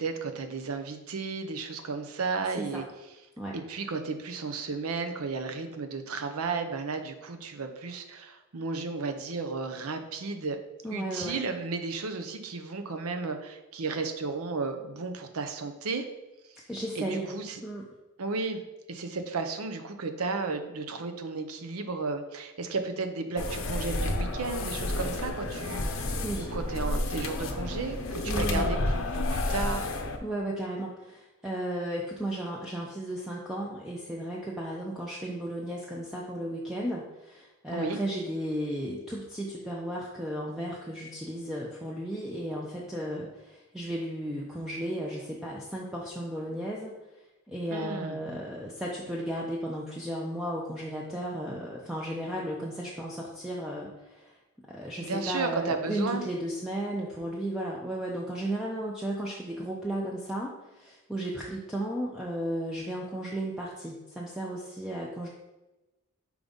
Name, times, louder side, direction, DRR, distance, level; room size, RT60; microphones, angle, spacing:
voice 1, 0.0-2.8 3.5-10.6 10.9-16.0 16.9-17.6 18.2-18.6 18.9-29.9 37.7-38.0 47.7-48.2 55.0-56.2, right 4 dB, 80° right, 7 dB, 0.6 m, -33 dB
voice 2, 10.8-11.4 16.7-17.3 17.6-17.9 26.2-26.5 28.3-28.8 30.2-47.0 47.5-54.3 54.6-65.3, right 1 dB, 5° right, -4 dB, 0.5 m, -34 dB
sound 1, 23.4-30.2, left 2 dB, 60° left, 0.6 m, -30 dB
4.7 x 3.8 x 5.2 m, 1.0 s
head